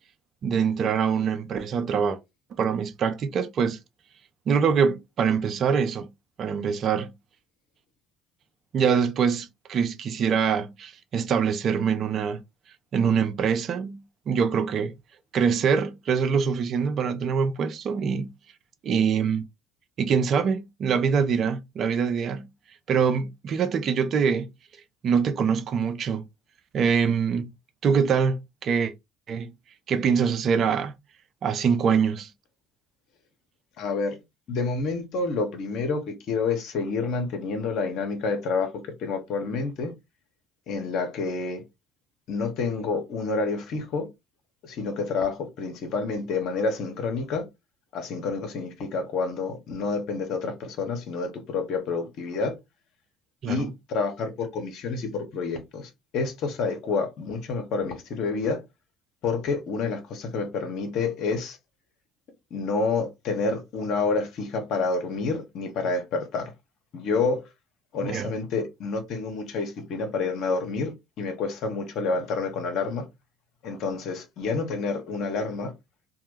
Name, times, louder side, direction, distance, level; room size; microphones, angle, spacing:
voice 1, 0.4-2.2 2.5-3.8 4.5-6.1 6.4-7.1 8.7-12.4 12.9-14.9 15.3-18.3 18.8-19.5 20.0-22.4 22.9-24.5 25.0-26.2 26.7-27.5 27.8-28.9 29.3-29.5 29.9-30.9 31.4-32.3 53.4-53.7 68.0-68.3, right 6 dB, 50° right, 0.4 m, -24 dB
voice 2, 33.8-34.2 34.5-38.7 39.0-39.9 40.7-41.6 42.3-44.1 44.6-47.4 47.9-52.5 53.5-58.6 59.2-61.6 62.5-66.5 66.9-67.4 67.9-73.1 73.6-75.7, left 4 dB, 60° left, 0.8 m, -28 dB
2.2 x 2.1 x 3.1 m
hypercardioid pair, 60°, 0 cm